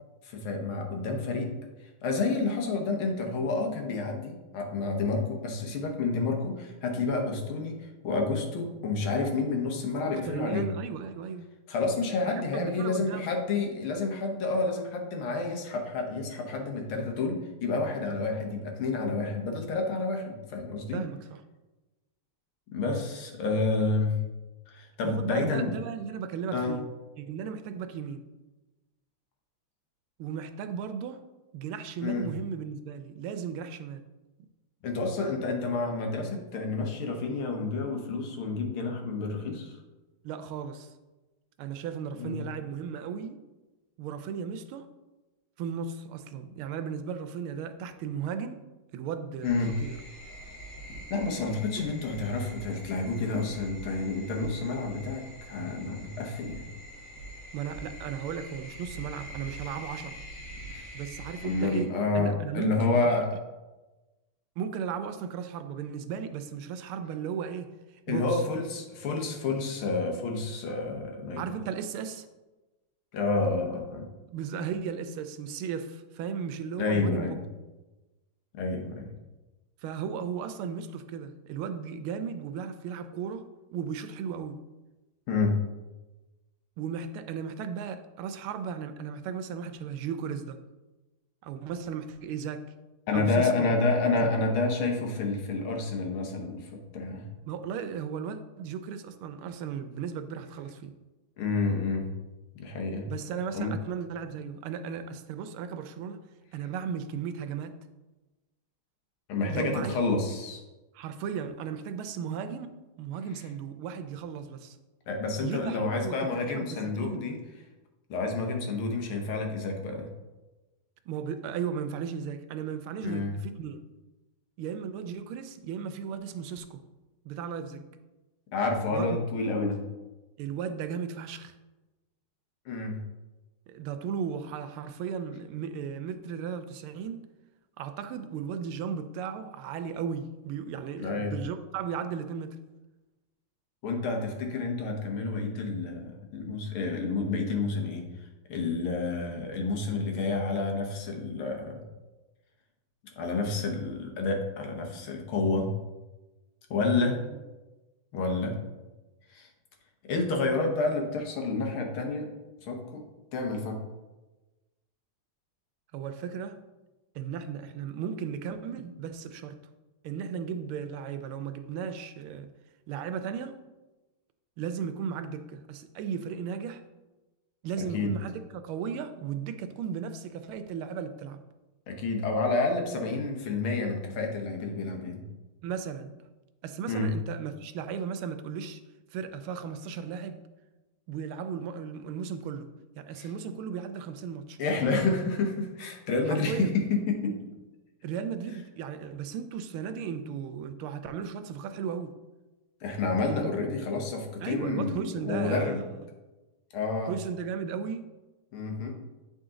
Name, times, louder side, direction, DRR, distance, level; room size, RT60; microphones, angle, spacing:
voice 1, 0.2-1.5 2.0-7.8 8.0-10.7 11.7-17.4 17.6-21.0 22.7-24.2 24.7-25.7 26.5-26.8 32.0-32.3 34.8-39.7 42.2-42.4 49.4-49.7 51.1-56.7 60.7-60.9 61.4-63.3 68.1-71.5 73.1-74.1 76.8-77.4 78.5-79.1 85.3-85.6 93.1-97.2 101.4-102.1 102.6-103.1 103.5-103.7 109.3-110.6 115.1-117.4 118.1-120.1 123.0-123.3 128.5-129.8 132.7-133.0 141.0-141.3 143.8-148.0 148.5-151.7 153.2-155.7 156.7-157.1 158.1-158.5 159.3-159.5 160.1-162.3 162.6-163.0 163.3-163.8 177.8-178.2 181.9-185.2 186.9-187.1 193.2-193.3 194.6-197.4 202.8-205.8 206.7-207.1 208.5-208.9, left 3 dB, 80° left, 2 dB, 1.8 m, -29 dB
voice 2, 10.0-11.5 12.5-13.3 20.9-21.2 25.0-26.8 27.2-28.2 30.2-31.2 31.5-34.0 40.2-40.9 41.6-43.4 44.0-44.9 45.6-48.6 48.9-49.5 49.8-50.0 57.5-60.2 60.9-63.2 64.6-67.7 68.1-68.4 71.4-72.3 74.3-77.4 79.8-84.6 86.8-90.6 91.4-92.6 93.1-93.7 97.5-100.9 103.1-106.2 106.5-107.8 109.5-110.0 110.9-114.8 115.4-117.3 121.1-123.8 124.6-126.8 127.2-127.9 128.9-129.2 130.4-131.5 133.7-137.2 137.8-142.6 165.9-166.6 167.1-169.6 170.0-172.5 172.9-173.5 174.6-176.8 177.6-181.4 185.6-186.1 186.6-188.8 189.1-190.4 191.1-192.7 193.0-194.6 196.3-196.7 198.0-202.2 203.3-203.7 204.4-205.8 207.1-208.1, right 7 dB, 90° right, 9 dB, 1.5 m, -35 dB
sound 1, 49.4-61.8, equal, 55° left, 2.2 m, -45 dB
8.3 x 4.0 x 3.7 m, 1.1 s
omnidirectional pair, 2.3 m